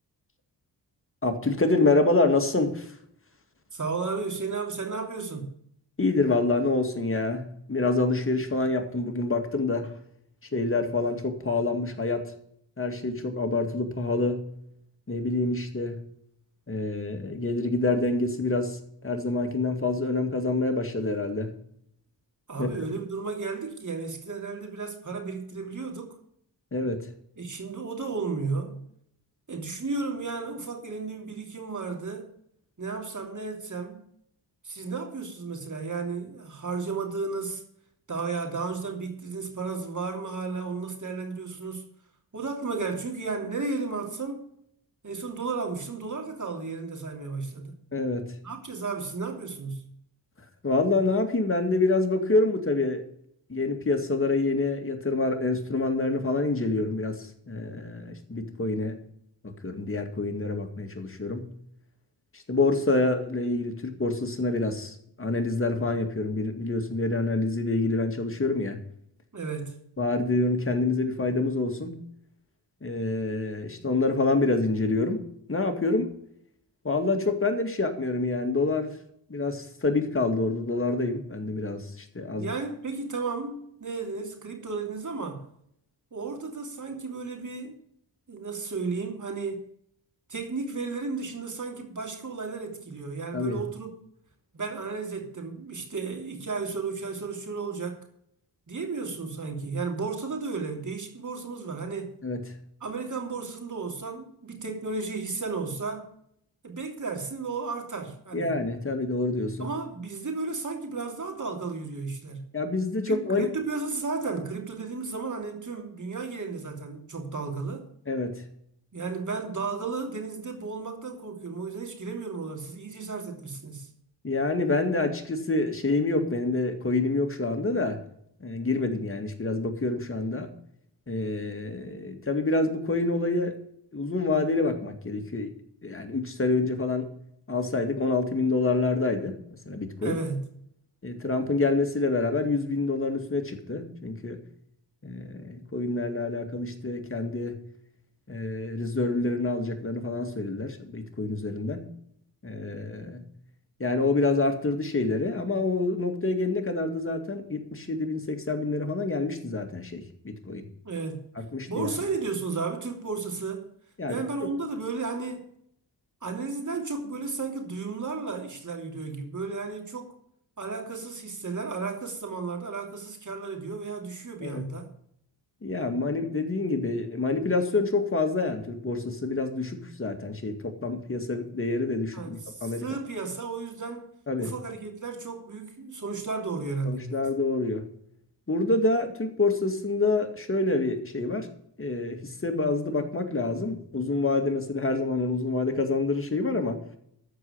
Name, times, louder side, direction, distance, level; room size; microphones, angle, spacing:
voice 1, 1.2-2.9 6.0-9.9 10.5-12.3 12.8-14.4 15.1-16.0 16.7-21.5 22.6-22.7 26.7-27.1 47.9-48.3 50.6-53.0 53.5-59.0 59.4-61.5 62.3-68.8 70.0-72.0 72.8-75.2 75.5-76.1 76.8-79.0 79.3-82.5 93.3-93.6 102.2-102.4 108.3-109.7 112.5-113.5 118.1-118.4 124.2-128.0 128.4-130.5 131.1-133.5 133.9-135.5 135.8-137.1 137.5-139.4 139.7-140.2 141.0-144.4 145.0-147.6 148.3-151.8 152.4-153.3 153.8-160.6 161.4-161.9 164.0-164.2 174.4-174.7 175.6-182.9 184.3-184.5 186.9-187.9 188.5-191.5 191.8-196.8, left 3 dB, 30° left, 2.1 m, -27 dB
voice 2, 3.7-5.5 22.5-26.2 27.4-28.8 29.5-32.3 32.8-34.0 34.6-37.6 38.1-41.8 42.3-44.5 45.0-47.7 48.4-49.9 69.3-69.8 82.3-85.4 86.1-87.8 88.3-89.6 90.3-93.9 94.5-98.0 98.7-102.1 102.8-106.1 106.6-108.5 109.6-112.4 113.0-117.9 118.9-123.9 140.0-140.6 160.8-161.2 161.7-163.6 164.1-165.4 166.2-170.1 170.6-174.9 182.1-184.1 184.4-187.3, right 4 dB, 40° right, 3.0 m, -33 dB
13.5 x 4.8 x 8.6 m
cardioid pair, 70°, 44 cm